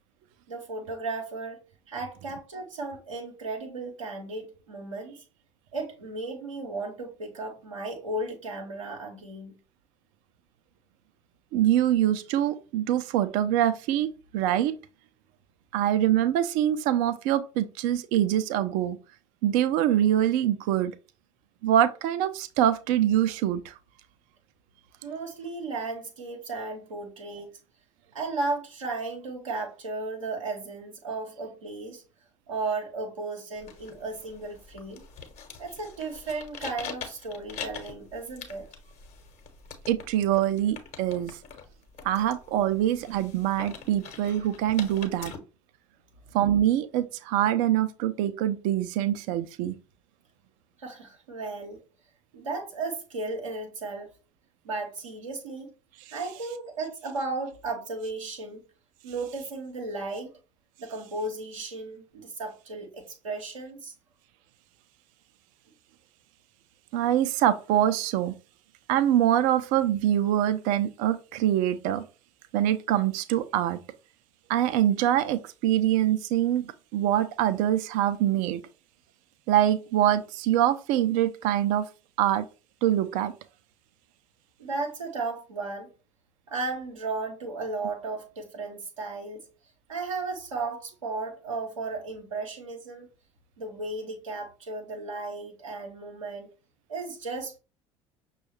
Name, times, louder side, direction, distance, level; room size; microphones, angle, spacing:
voice 1, 0.5-1.6 1.9-5.2 5.7-9.6 25.0-27.5 28.1-32.0 32.5-35.0 35.6-38.7 50.8-51.8 52.3-54.1 54.6-55.7 56.1-58.6 59.0-60.3 60.8-63.9 84.6-85.9 86.5-89.4 89.9-93.1 93.6-96.5 96.9-97.6, right 3 dB, 85° right, 0.8 m, -35 dB
voice 2, 11.5-14.1 14.3-14.7 15.7-19.0 19.4-20.9 21.6-23.7 39.9-41.4 42.0-45.3 46.3-49.8 56.1-56.2 66.9-68.3 68.9-72.0 72.5-73.8 74.5-78.6 79.5-81.8 82.2-82.4 82.8-83.3, right 11 dB, 55° right, 0.5 m, -24 dB
sound 1, 33.6-45.4, left 6 dB, 45° left, 1.0 m, -44 dB
6.0 x 2.3 x 3.2 m
figure-of-eight pair, 60°, 16 cm